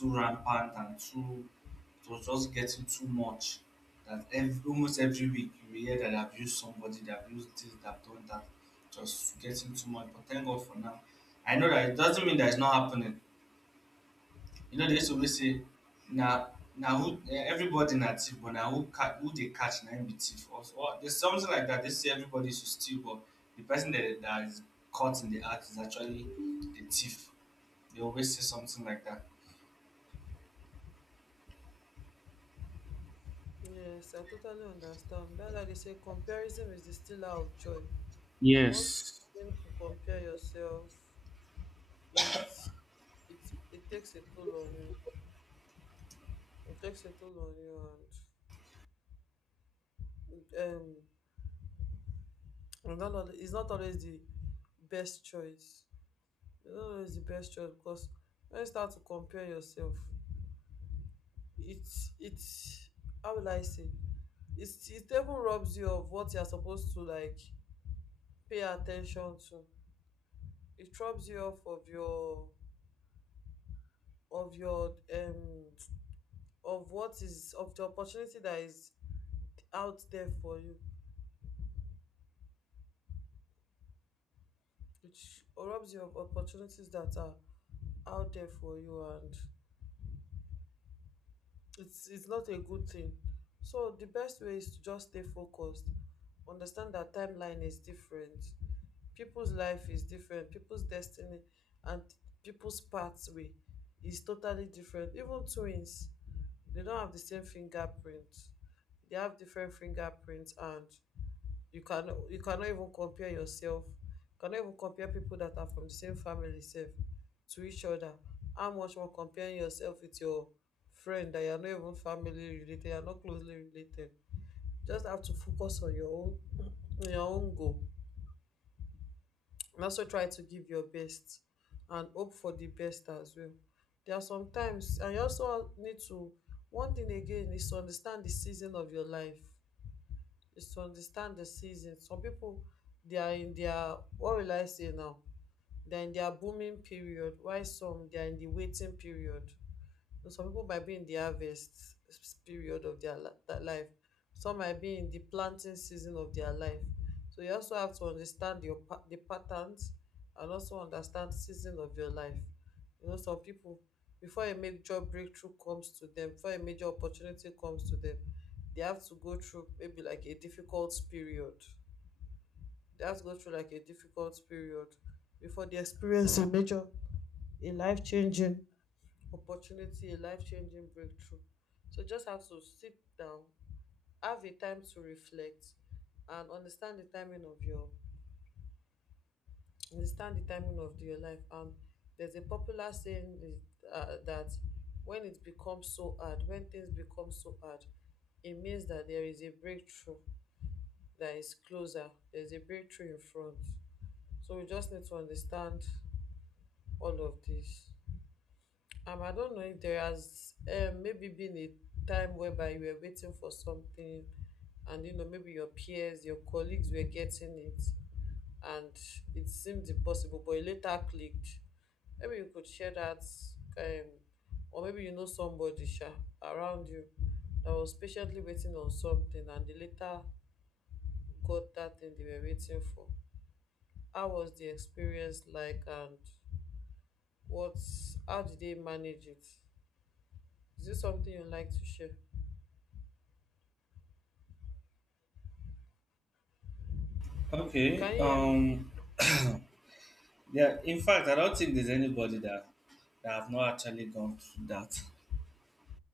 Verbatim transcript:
too rampant and too it was just getting too much that every, almost every week you will hear that I've used somebody, that I've used this, that I've done that, just getting too much. But thank God for now. I know that it doesn't mean that it's not happening. You know, they used to always say, now, now who eh, everybody na thief, but now who catch who they catch now be thief. Or, or there's something like that. They say everybody should steal, but the person that, that is caught in the act is actually the thief. They always say something like that. Yes, I totally understand. That's why they say comparison is the stealer of joy. Once Yes. you begin to compare yourself, it it it takes a toll on you. It takes a toll on you, and um, it's not al- it's not always the best choice. It's not always the best choice because when you start to compare yourself, it's it's how will I say? It's it even robs you of what you're supposed to like pay attention to. It robs you off of your of your um of what is of the opportunity that is out there for you, which robs you of opportunities that are out there for you, and it's it's not a good thing. So the best way is to just stay focused, understand that timeline is different, people's life is different, people's destiny and people's pathway is totally different. Even twins, they don't have the same fingerprint. They have different fingerprints, and you can you cannot even compare yourself, cannot even compare people that are from the same family self to each other. How much more comparing yourself with your friend that you're not even family related, you're not closely related. Just have to focus on your own on your own goal, and also try to give your best and hope for the best as well. There are sometimes, and you also need to, one thing again is to understand the season of your life, is to understand the season. Some people, they are in their, what will I say now, they're in their booming period, while some they are in the waiting period. So some people might be in the harvest s- period of their li- that life. Some might be in the planting season of their life. So you also have to understand your pa- the patterns, and also understand season of your life. You know, some people, before a major breakthrough comes to them, before a major opportunity comes to them, they have to go through maybe like a difficult period. They have to go through like a difficult period before they experience a major, a life changing opportunity, a life changing breakthrough. So just have to sit down, have a time to reflect, and understand the timing of your understand the timing of your life. And there's a popular saying is, uh, that when it becomes so hard, when things become so hard, it means that there is a breakthrough that is closer. There's a breakthrough in front. So we just need to understand all of this. Um, I don't know if there has um, maybe been a time whereby you were waiting for something, and you know maybe your peers, your colleagues were getting it, and it seemed impossible, but it later clicked. Maybe you could share that, um, or maybe you know somebody sha, around you that was patiently waiting on something, and they later got that thing they were waiting for. How was the experience like, and what's how did they manage it? Is this something you like to share? Can Okay. you hear me? Um. Yeah. In fact, I don't think there's anybody that that have not actually gone through that.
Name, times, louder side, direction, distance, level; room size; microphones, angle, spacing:
voice 1, 0.0-1.5 2.0-3.6 4.0-13.2 14.3-15.7 16.0-24.7 24.9-27.3 27.9-29.7 30.3-30.4 31.5-31.6 34.2-34.4 38.4-39.2 42.1-42.7 43.5-43.6 46.1-46.2 247.2-255.1, equal, 5° right, 0.5 m, -34 dB
voice 2, 32.6-33.1 33.6-38.0 38.7-38.8 39.3-40.9 41.6-41.7 42.1-42.3 43.7-44.9 46.3-46.4 46.7-48.1 50.3-51.0 51.6-52.0 52.8-54.5 54.9-55.8 56.6-58.1 58.5-60.5 60.9-61.1 61.6-62.9 63.2-64.2 64.5-67.5 67.8-68.0 68.5-69.6 70.4-70.5 70.8-72.5 74.3-76.0 76.6-79.1 79.7-80.9 81.6-81.7 85.1-87.4 87.8-89.5 90.0-90.2 91.8-93.4 93.6-96.0 96.5-98.7 99.2-101.4 101.8-102.0 102.4-103.5 104.0-108.5 109.1-110.9 111.2-113.8 114.4-117.1 117.5-118.2 118.4-120.5 121.0-124.1 124.3-124.4 124.8-127.8 128.8-128.9 129.7-131.4 131.9-133.5 134.1-136.3 136.7-139.4 140.6-142.6 143.0-145.2 145.8-149.4 150.2-153.8 154.4-159.9 160.4-162.4 163.0-163.8 164.2-171.7 173.0-174.9 175.4-178.6 179.2-181.3 181.9-182.9 183.2-183.5 184.2-185.7 186.3-187.9 189.9-191.7 192.2-194.6 195.0-197.8 198.4-200.2 200.7-200.8 201.2-203.8 204.5-206.0 206.9-208.2 209.1-211.7 212.0-214.4 214.8-221.6 222.2-224.2 224.7-230.3 231.0-231.1 231.4-233.1 234.1-236.2 236.5-236.6 237.4-239.5 240.8-242.6 242.9-243.0 245.6-245.7 246.8-247.5 248.0-248.5 255.0-255.1, left 7 dB, 75° left, 1.0 m, -40 dB
10.5 x 7.1 x 3.9 m
cardioid pair, 90°, 0 cm